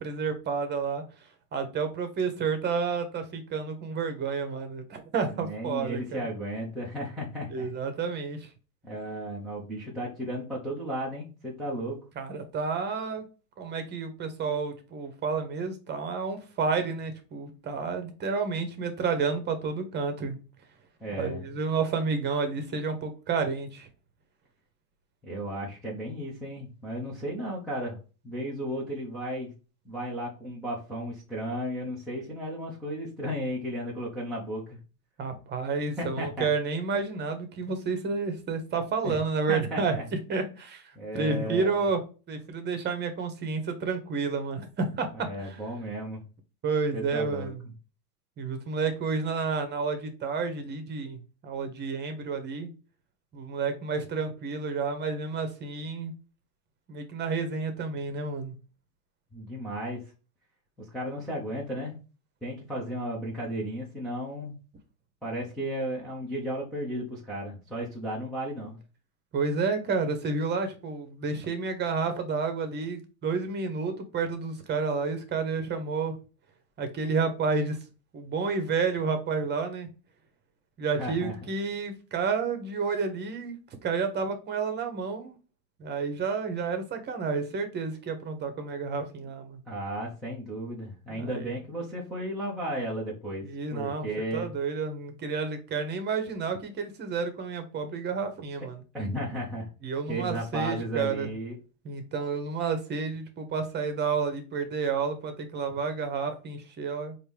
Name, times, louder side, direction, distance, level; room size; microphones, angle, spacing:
voice 1, 0.0-1.0 1.5-6.3 7.5-8.5 12.2-13.2 13.6-20.4 21.2-23.9 35.2-40.0 40.3-40.8 41.1-42.0 42.3-45.6 46.6-47.6 48.4-52.7 53.3-56.1 56.9-58.5 69.3-76.2 76.8-77.8 78.1-79.9 80.8-83.5 83.8-85.4 85.8-89.6 91.1-91.5 93.4-98.8 99.8-101.3 101.8-107.1, right 5 dB, 20° right, 0.8 m, -30 dB
voice 2, 5.3-7.7 8.8-12.0 21.0-21.4 25.2-28.0 28.2-29.5 29.9-34.8 36.0-36.5 39.0-39.2 39.5-40.1 41.0-41.8 45.1-46.3 46.9-47.5 59.3-60.0 60.8-61.9 62.4-64.6 65.2-68.8 81.0-81.4 89.7-93.5 93.7-94.5 98.9-99.7 100.1-101.6, equal, ahead, 0.3 m, -34 dB
4.4 x 2.6 x 3.4 m
hypercardioid pair, 120°, 49 cm